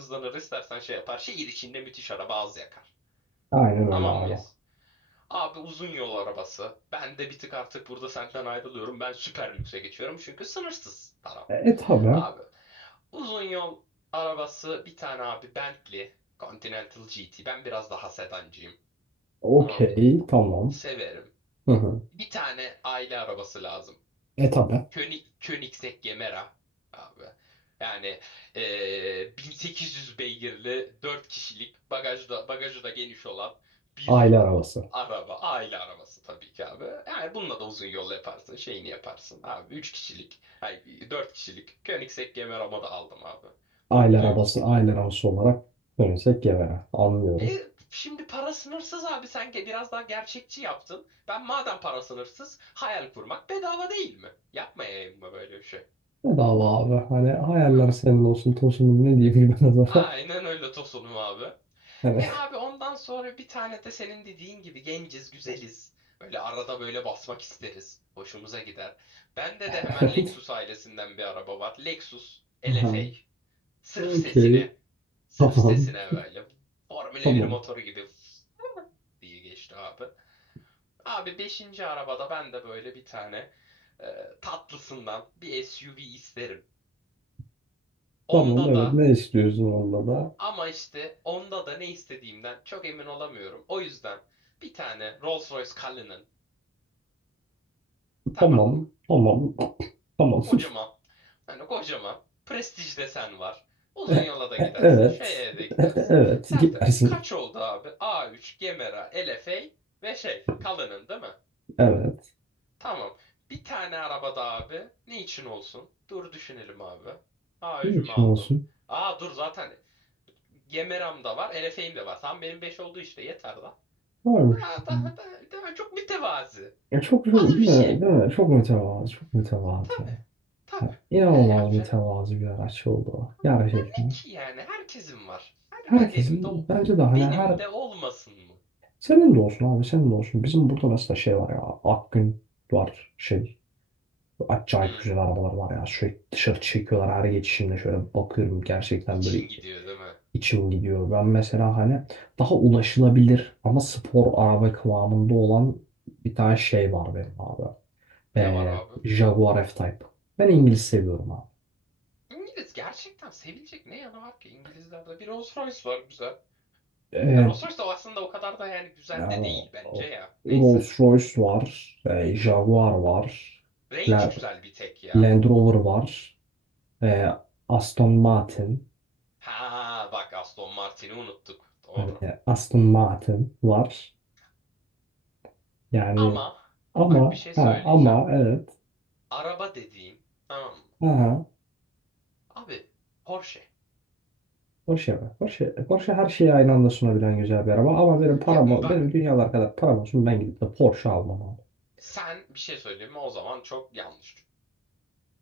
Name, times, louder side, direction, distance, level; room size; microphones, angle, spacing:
voice 1, 0.0-2.8 3.9-4.5 4.9-5.0 5.3-11.4 12.1-12.3 12.7-13.8 14.1-16.1 16.4-18.7 19.6-19.8 20.7-21.2 22.1-23.9 24.9-26.5 27.0-33.5 34.0-34.2 34.9-43.5 43.9-44.4 47.4-55.8 57.7-57.8 59.9-65.9 66.2-73.2 73.8-74.6 75.3-76.4 76.9-78.8 79.2-80.4 81.0-86.6 88.3-88.9 90.4-94.2 94.6-96.2 98.3-98.6 100.5-102.2 102.5-103.6 104.0-105.9 106.5-106.7 107.0-109.7 110.0-111.3 112.8-117.2 117.6-118.5 118.9-119.8 120.5-123.7 124.5-126.7 127.3-128.0 129.8-130.2 130.7-131.0 131.3-131.9 133.4-136.6 137.1-138.6 144.8-145.0 149.2-150.2 158.3-159.0 162.3-166.3 167.3-170.8 173.9-175.2 179.4-181.5 181.9-182.2 186.2-186.7 187.1-188.2 189.3-190.1 190.5-190.9 192.5-192.8 193.3-193.6 198.5-198.9 202.0-204.4, equal, 10° left, 0.8 m, -36 dB
voice 2, 3.5-4.4 11.5-12.2 19.4-20.7 21.7-22.0 24.4-24.8 34.1-34.8 43.9-45.6 46.0-47.5 56.2-60.0 62.0-62.4 69.7-70.3 72.7-73.1 74.0-74.6 75.4-75.9 77.2-77.5 88.3-90.3 98.4-98.8 99.1-99.9 100.2-100.6 104.1-104.3 104.6-105.1 105.8-107.2 111.8-112.1 117.8-118.6 124.2-124.6 124.9-125.1 126.9-129.9 131.1-134.2 135.9-137.6 139.0-142.3 142.7-143.5 144.5-149.4 150.4-155.8 156.4-157.7 158.4-158.8 159.0-159.9 160.4-161.4 167.1-167.5 169.2-169.6 169.9-170.0 170.5-173.5 174.1-174.3 175.1-176.3 177.0-177.4 177.7-178.8 182.0-184.1 185.9-186.4 187.0-188.6 191.0-191.4 194.9-201.5, right 3 dB, 30° right, 0.4 m, -20 dB
3.8 x 2.3 x 2.2 m
head